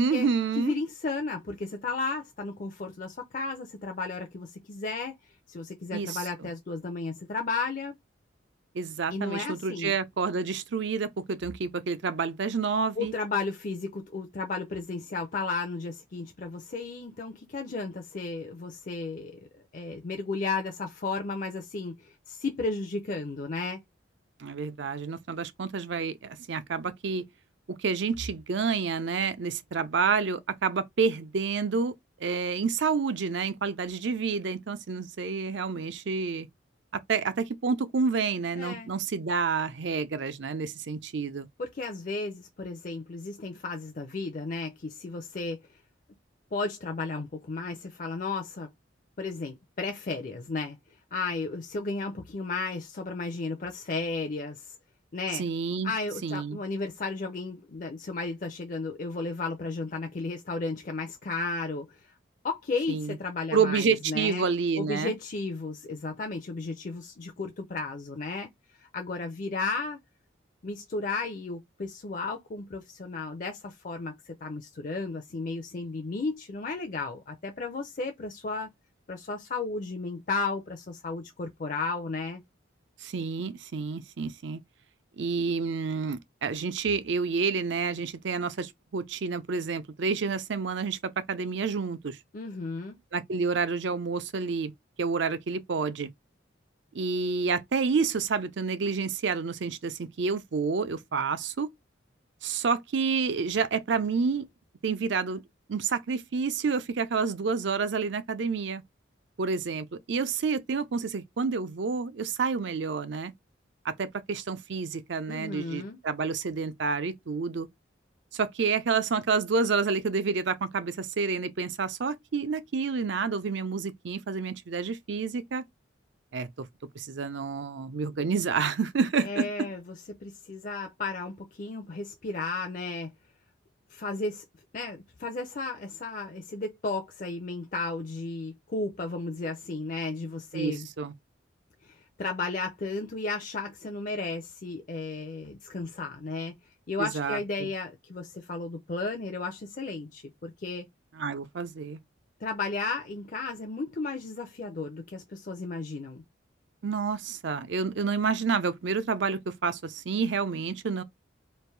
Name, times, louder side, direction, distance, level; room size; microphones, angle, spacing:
voice 1, 0.0-0.8 5.9-6.5 8.7-13.1 24.4-27.2 27.7-31.9 32.2-36.5 36.9-41.5 55.3-55.9 56.2-56.6 62.9-63.2 63.5-65.1 83.0-84.6 85.2-92.2 93.1-94.7 95.0-96.1 96.9-101.7 102.4-104.5 104.8-105.4 105.7-108.8 109.4-113.3 113.8-117.7 118.3-125.6 126.3-126.7 127.0-129.7 140.5-141.1 147.0-147.7 151.2-152.0 156.8-161.0, right 5 dB, 65° right, 0.5 m, -29 dB
voice 2, 0.6-5.1 5.5-8.0 9.1-9.9 13.0-23.8 38.6-38.9 41.6-45.6 46.5-48.7 49.2-50.8 51.1-54.7 55.1-55.4 55.8-62.0 62.4-64.5 64.8-68.5 68.8-70.0 70.6-78.7 79.1-82.4 92.3-93.0 115.3-116.0 129.2-133.1 133.9-134.4 134.7-140.9 141.8-146.5 146.9-150.9 152.4-156.2, left 3 dB, 40° left, 0.5 m, -34 dB
3.2 x 2.5 x 4.5 m
head